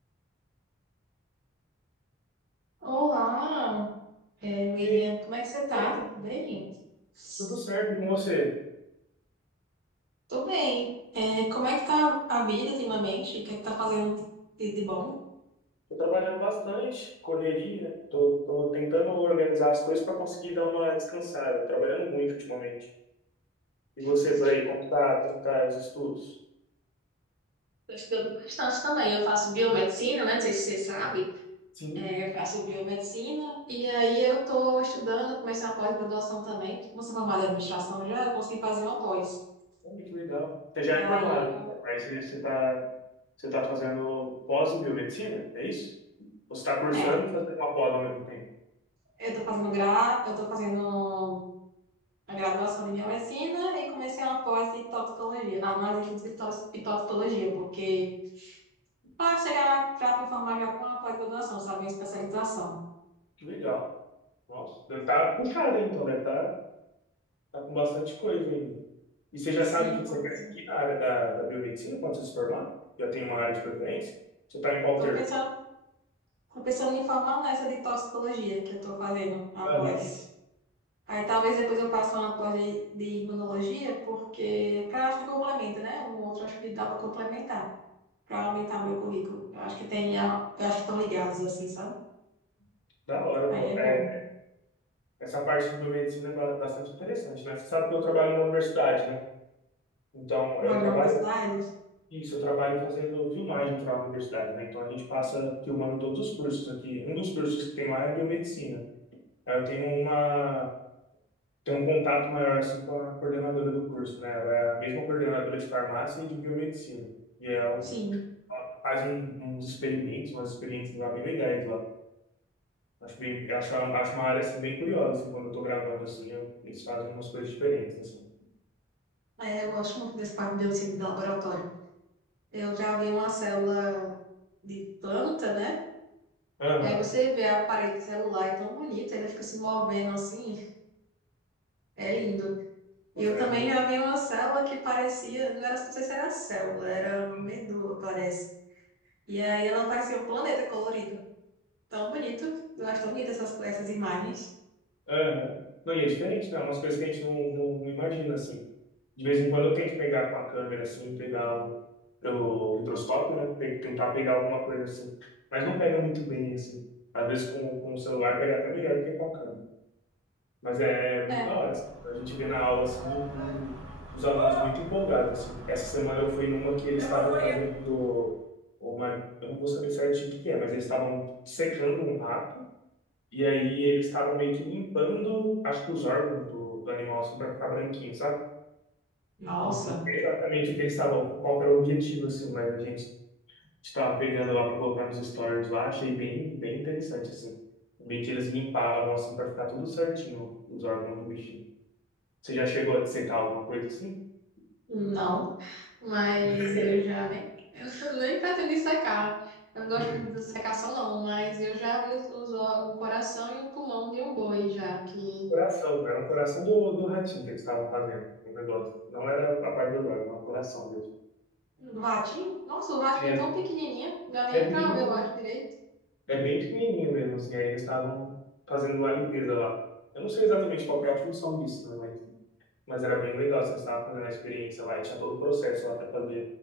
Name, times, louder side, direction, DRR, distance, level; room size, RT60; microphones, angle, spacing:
voice 1, 2.8-3.9 4.4-6.7 7.2-7.4 10.3-14.1 14.6-15.1 27.9-31.2 31.9-39.4 40.9-41.7 46.9-47.1 49.2-51.4 52.3-58.1 58.4-58.6 59.2-62.8 69.8-70.0 70.4-70.5 75.0-75.5 76.5-79.9 81.1-87.6 88.3-91.9 93.5-94.1 100.6-101.6 117.9-118.2 129.4-131.7 132.5-134.1 134.6-135.8 136.8-140.6 142.0-142.5 143.1-148.4 149.3-151.2 151.9-154.5 171.3-171.5 189.4-190.0 204.9-207.4 207.7-215.5 221.8-225.6, right 1 dB, 55° right, -3 dB, 1.1 m, -30 dB
voice 2, 7.4-8.6 15.9-22.7 24.0-26.3 31.8-32.1 39.8-41.5 41.8-42.8 43.4-45.9 46.5-48.4 63.4-63.9 64.5-66.5 67.5-68.8 69.3-72.7 73.0-74.1 74.5-75.2 79.6-80.0 93.1-94.2 95.2-99.2 100.1-101.1 102.1-108.8 109.5-110.7 111.7-117.1 117.4-117.9 118.5-121.8 123.0-128.2 136.6-137.0 143.3-143.6 155.1-155.6 155.8-158.6 159.2-161.7 162.2-165.1 165.5-166.8 167.1-169.6 170.6-171.8 172.0-173.7 174.1-178.3 178.8-182.6 183.3-188.4 189.6-193.0 193.9-197.5 198.0-201.6 202.4-204.2 206.4-207.0 210.0-210.2 215.5-221.0 223.2-223.5 224.5-225.2 226.3-228.3 228.7-229.7 230.1-232.1 232.9-236.4, equal, 90° left, -2 dB, 1.0 m, -29 dB
sound 1, 171.7-178.1, right 2 dB, 80° right, 0.9 m, -34 dB
4.5 x 2.5 x 2.4 m, 0.85 s
head